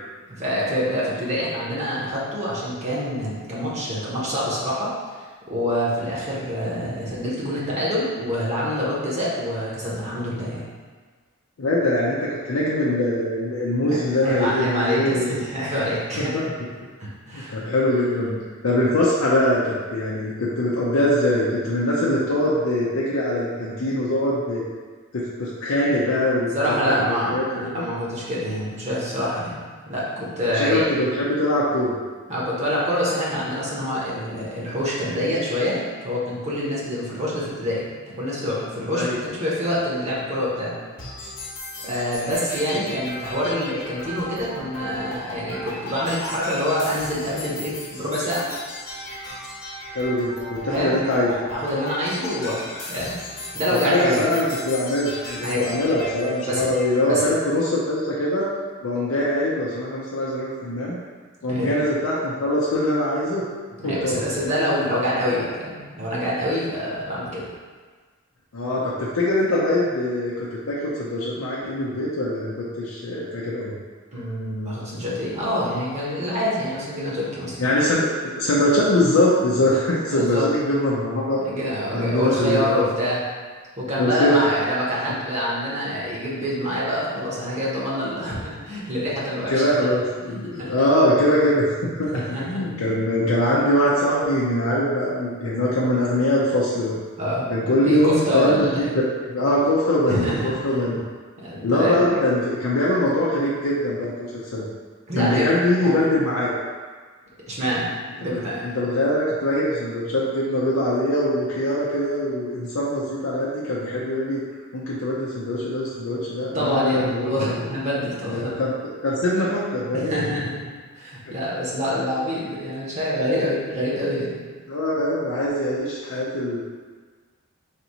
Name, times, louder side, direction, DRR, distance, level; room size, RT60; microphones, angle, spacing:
voice 1, 0.3-10.6 13.9-16.4 17.0-17.6 26.5-29.6 29.9-30.8 32.3-37.9 38.2-40.7 41.8-48.5 50.6-51.0 51.5-53.1 53.5-54.2 55.4-55.7 56.5-56.7 57.1-57.3 61.5-61.7 63.8-67.5 74.1-77.6 80.1-80.5 81.4-83.3 83.8-89.9 90.3-90.7 92.1-92.6 97.2-97.5 97.8-98.9 100.1-100.8 101.4-102.2 105.1-106.0 107.5-107.9 108.2-108.6 116.5-118.5 119.9-120.7 120.9-124.4, equal, 35° right, -6 dB, 1.0 m, -26 dB
voice 2, 11.6-15.3 16.3-16.4 17.3-18.4 18.6-24.6 25.1-26.8 27.1-27.4 27.7-27.8 30.5-32.0 38.9-39.2 49.9-51.3 53.7-58.5 58.8-61.0 61.4-63.5 63.8-64.2 68.5-73.7 77.6-81.4 81.9-82.6 84.0-84.4 89.5-97.0 97.5-99.0 99.3-101.0 101.6-104.6 105.2-106.5 108.2-114.4 114.7-117.6 118.3-120.1 121.2-121.3 124.7-126.6, left 1 dB, 85° left, -6 dB, 0.6 m, -22 dB
sound 1, 41.0-57.0, left 1 dB, 45° left, 1.1 m, -36 dB
3.3 x 2.8 x 4.1 m, 1.4 s
head